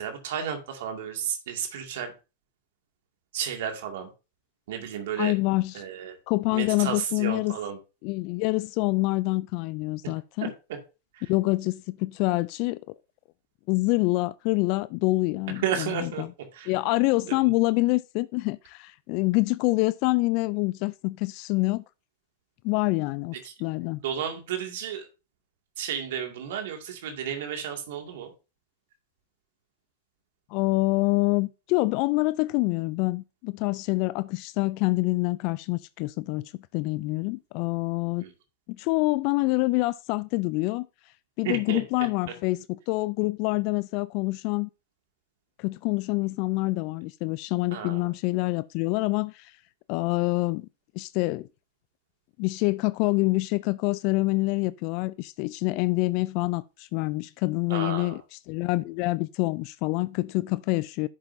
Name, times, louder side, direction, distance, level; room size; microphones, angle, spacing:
voice 1, 0.0-2.1 3.3-4.1 4.7-5.3 5.7-6.2 6.5-7.8 10.4-10.5 11.1-11.2 15.6-16.2 16.5-16.7 17.2-17.5 23.4-23.5 24.0-25.1 25.8-28.3 38.2-38.3 41.4-41.8 47.7-48.1 57.7-58.2, right 8 dB, 65° right, 2.2 m, -32 dB
voice 2, 5.2-5.8 6.3-7.6 8.0-10.5 11.3-12.9 13.7-16.3 16.7-21.8 22.6-23.3 23.6-24.0 30.5-38.2 38.8-40.9 41.4-44.7 45.6-49.5 49.9-50.7 51.0-51.5 52.4-61.1, left 22 dB, 50° left, 0.3 m, -26 dB
10.5 x 7.3 x 2.7 m
hypercardioid pair, 105°, 0 cm